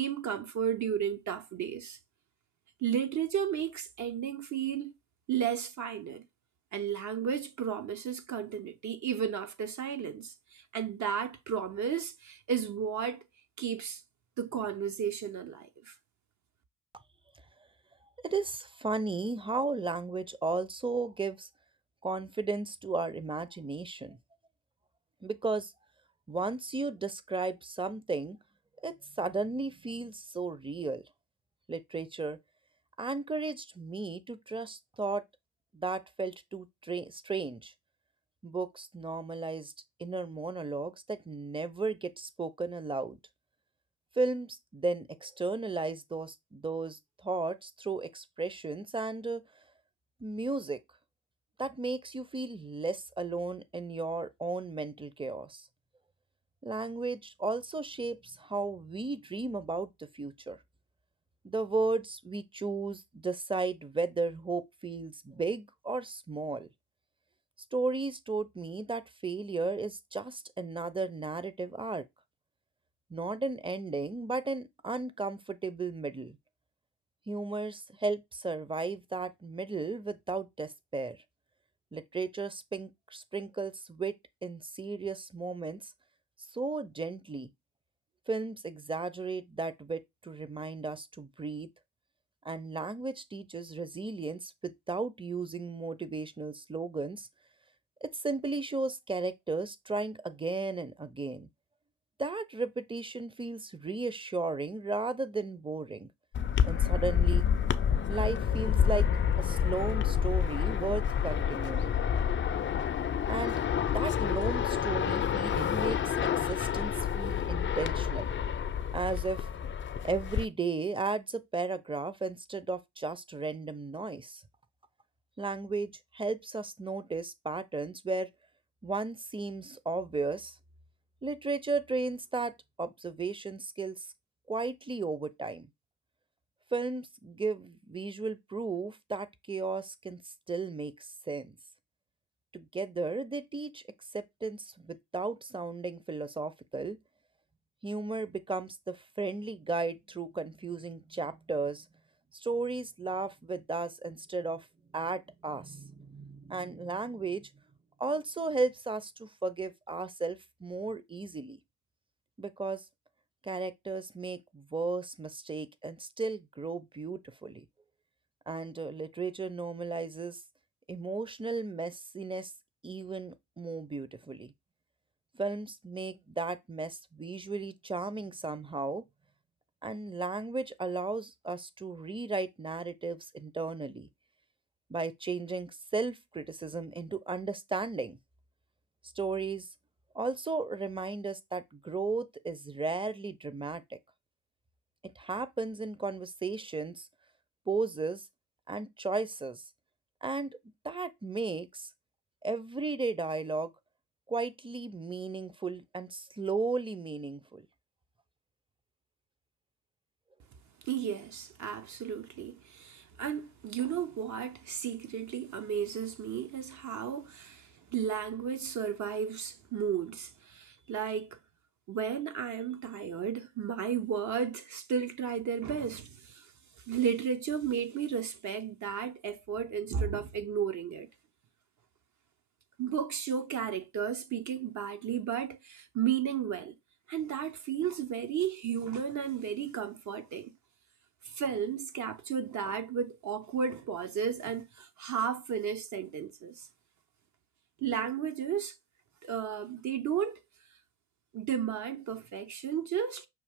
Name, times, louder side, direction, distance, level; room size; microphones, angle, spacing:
voice 1, 0.0-2.0 2.8-4.9 5.3-6.2 6.7-13.2 13.6-14.0 14.4-15.9 210.8-221.4 221.9-226.5 226.9-231.1 232.8-236.7 237.1-240.5 241.2-246.7 247.8-248.8 249.2-250.4 251.3-253.3, right 8 dB, 50° right, 0.8 m, -33 dB
voice 2, 18.2-21.5 22.0-24.2 25.2-25.7 26.3-28.4 28.8-31.0 31.7-32.4 33.0-35.2 35.7-37.7 38.4-39.7 40.0-43.2 44.1-49.4 50.2-50.8 51.6-55.7 56.6-60.6 61.4-66.7 67.7-72.0 73.1-76.4 77.3-81.2 81.9-84.2 84.4-85.9 86.5-87.5 88.3-91.7 92.4-97.3 98.0-101.5 102.2-106.1 106.6-107.5 108.1-109.1 109.4-111.9 113.3-113.6 113.9-118.3 118.9-119.5 120.0-124.4 125.4-128.3 128.8-130.6 131.2-134.1 134.5-135.7 136.7-141.6 142.5-143.8 144.1-147.0 147.8-151.9 152.3-154.7 154.9-157.5 158.0-161.6 162.4-162.9 163.4-167.6 168.5-170.4 170.9-172.5 172.8-174.5 175.3-179.0 179.8-184.1 184.9-188.2 189.2-189.7 190.1-194.0 195.0-197.1 197.7-198.3 198.7-199.6 200.2-200.6 200.8-201.9 202.4-203.7 204.3-207.7, right 3 dB, 15° right, 0.7 m, -35 dB
Avió Karima i Loli, 106.3-120.4, left 8 dB, 30° left, 0.5 m, -28 dB
5.9 x 2.4 x 3.5 m
hypercardioid pair, 65°, 37 cm